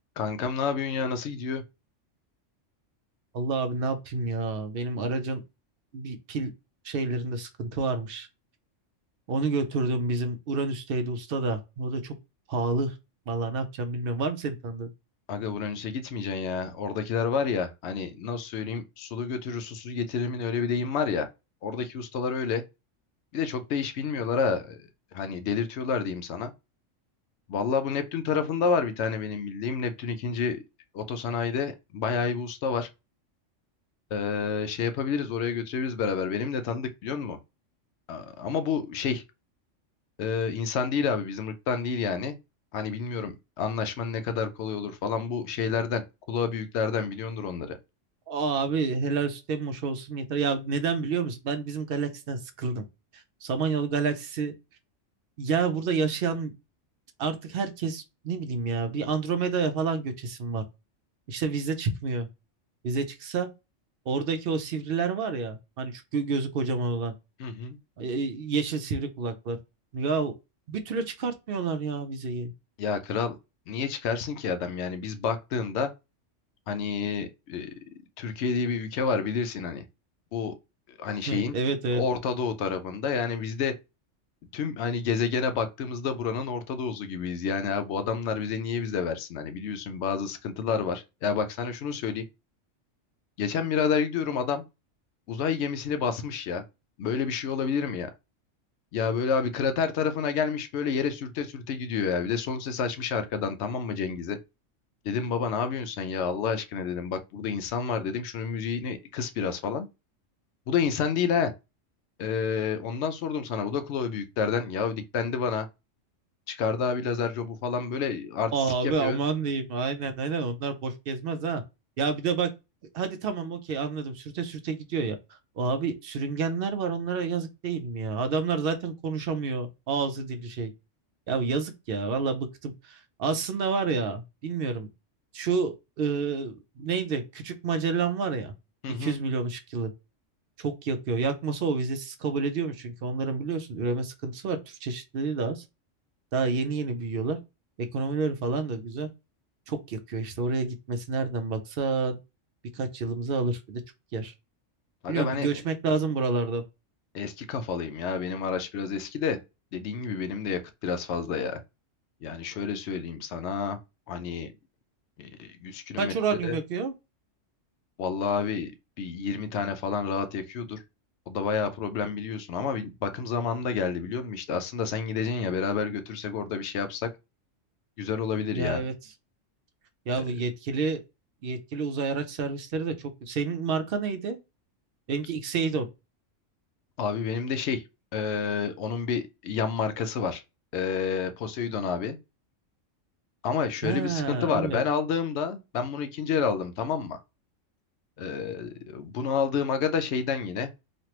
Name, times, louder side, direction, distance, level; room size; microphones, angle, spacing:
voice 1, 0.2-1.6 15.3-21.3 21.6-22.6 23.3-24.9 25.1-26.5 27.5-30.6 30.9-32.9 34.1-37.4 38.1-39.2 40.2-42.3 42.7-46.0 46.3-47.8 67.4-67.8 72.8-73.4 73.7-75.9 76.7-77.7 78.2-79.9 80.3-80.5 81.0-81.5 81.9-83.7 84.5-92.3 93.4-94.6 95.3-96.6 97.0-98.1 98.9-104.4 105.0-109.9 110.7-111.5 112.2-115.7 116.5-119.2 138.8-139.2 155.0-155.5 157.1-159.4 159.7-161.6 162.2-163.8 164.1-164.5 165.2-166.1 166.4-166.6 168.0-168.7 169.0-170.8 171.3-177.1 178.0-178.8 187.0-187.8 188.1-190.4 190.7-192.2 193.4-197.2 198.2-200.7, left 6 dB, 65° left, 0.8 m, -29 dB
voice 2, 3.3-5.4 5.9-6.5 6.8-8.3 9.3-12.1 12.5-12.9 13.3-14.9 48.3-52.8 53.1-54.5 55.4-56.5 57.2-60.6 61.3-62.3 62.8-63.5 64.1-67.1 68.0-69.6 69.9-70.3 70.7-72.5 81.3-82.0 118.5-121.6 122.0-122.5 122.9-130.7 131.3-134.9 135.3-138.5 139.0-139.9 140.6-145.6 146.3-147.4 147.9-149.1 149.7-152.2 152.7-153.8 154.1-154.3 155.1-156.6 166.0-166.9 178.5-178.9 180.1-181.0 181.4-182.9 183.2-184.4 185.1-185.9 193.8-194.8, right 4 dB, 60° right, 0.6 m, -29 dB
3.2 x 2.4 x 2.8 m
omnidirectional pair, 1.3 m